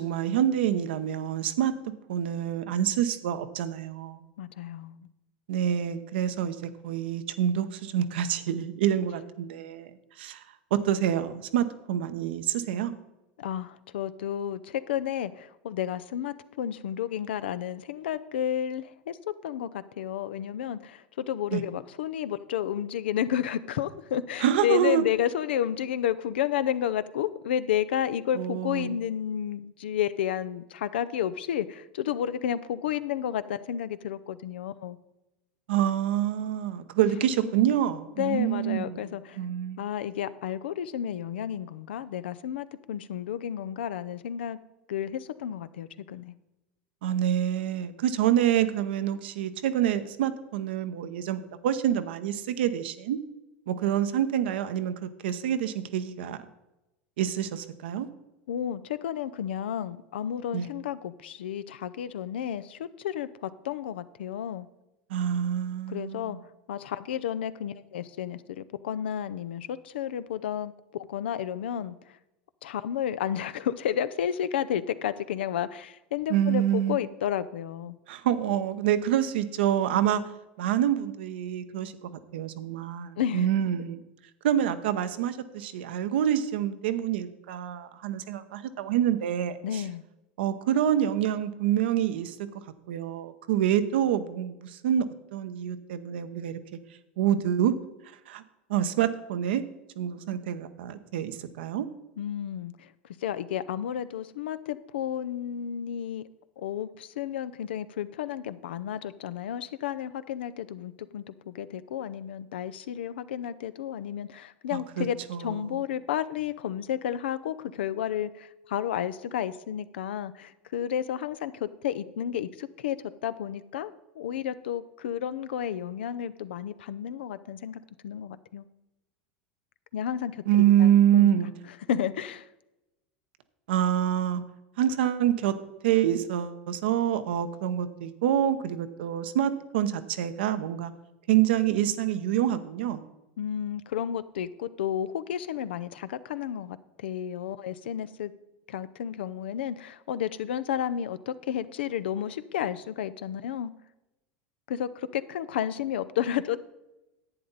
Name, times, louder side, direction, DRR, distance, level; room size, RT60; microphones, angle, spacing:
voice 1, 0.0-1.7 2.1-4.2 5.5-6.6 6.8-9.9 10.2-10.4 10.7-12.9 21.5-21.6 24.4-25.0 28.3-29.0 35.7-39.8 47.0-53.2 53.7-56.4 57.2-58.1 60.5-60.7 65.1-66.4 76.3-77.0 78.1-80.2 80.6-81.9 82.3-84.0 84.4-89.8 90.4-92.4 92.9-95.1 95.3-96.6 97.2-97.8 98.3-98.4 98.7-99.6 100.0-101.9 114.7-115.8 130.5-131.5 133.7-134.4 134.8-135.6 135.8-140.9 141.3-143.1, right 10 dB, 75° right, 11 dB, 0.8 m, -26 dB
voice 2, 4.4-5.0 13.4-19.2 19.4-35.0 37.0-37.3 38.2-39.4 39.8-44.6 44.9-46.3 58.5-64.7 65.9-66.4 66.7-71.9 72.6-78.0 83.2-83.6 89.6-90.0 93.5-93.6 102.2-102.9 103.2-106.3 106.6-123.0 123.2-128.7 129.9-131.3 131.9-132.5 143.4-148.3 148.7-153.7 154.7-156.6, left 10 dB, 80° left, 15 dB, 0.5 m, -32 dB
11.0 x 8.6 x 4.0 m, 0.96 s
hypercardioid pair, 95°, 6 cm